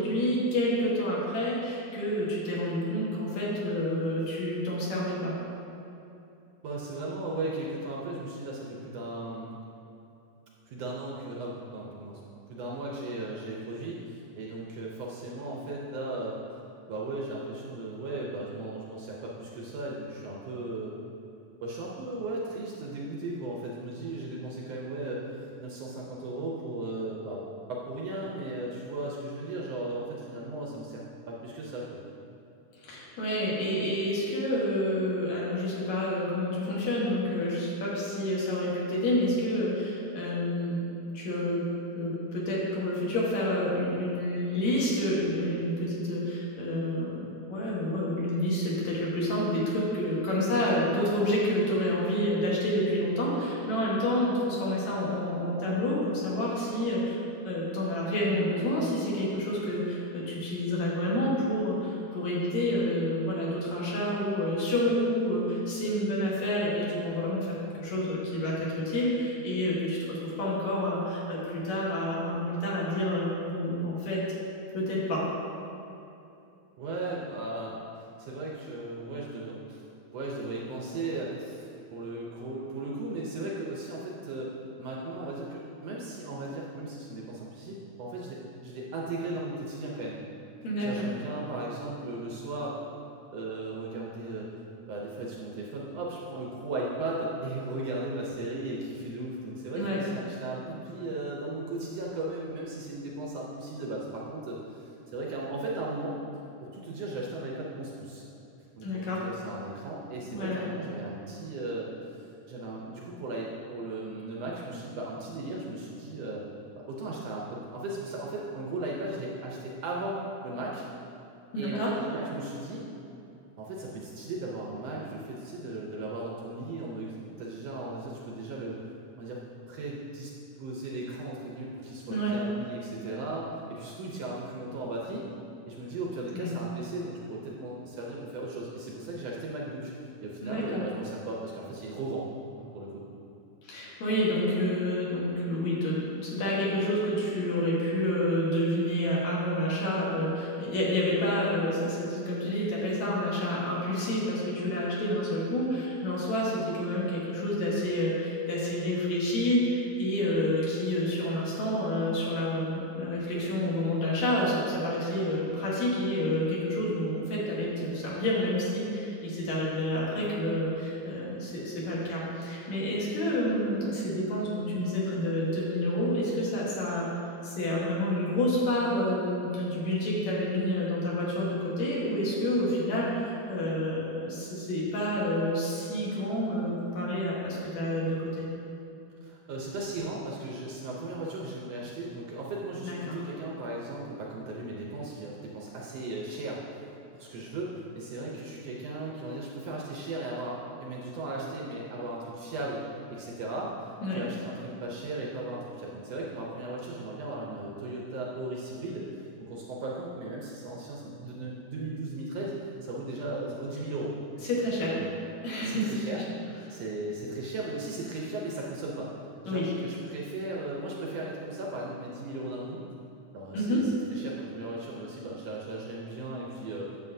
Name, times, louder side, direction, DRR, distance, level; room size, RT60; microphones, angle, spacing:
voice 1, 0.0-5.3 32.8-40.8 41.1-41.6 41.9-57.2 57.4-74.2 74.7-75.3 90.6-91.1 99.8-100.0 108.8-109.3 110.3-110.6 121.5-121.9 132.1-132.4 136.3-136.5 140.4-140.8 143.6-177.1 177.4-188.5 192.8-193.2 204.0-204.2 214.4-215.0 215.4-215.9 216.2-216.3 219.5-219.7 223.5-223.8, left 1 dB, 65° left, -5 dB, 2.7 m, -29 dB
voice 2, 6.6-9.5 10.7-12.2 12.5-16.4 16.9-20.9 21.6-27.4 27.7-32.0 76.8-79.9 80.1-84.5 84.8-90.2 90.8-92.8 93.3-94.5 94.9-106.2 106.6-108.2 108.8-116.4 116.9-120.8 121.6-122.9 123.6-129.4 129.7-130.3 130.6-135.2 135.7-139.9 140.2-142.3 142.6-143.0 189.2-202.8 203.1-214.1 214.9-215.1 215.6-216.2 216.7-219.1 219.4-222.8 223.3-226.9, right 2 dB, 75° right, -3 dB, 1.5 m, -36 dB
9.9 x 7.5 x 2.7 m, 2.8 s
omnidirectional pair, 3.6 m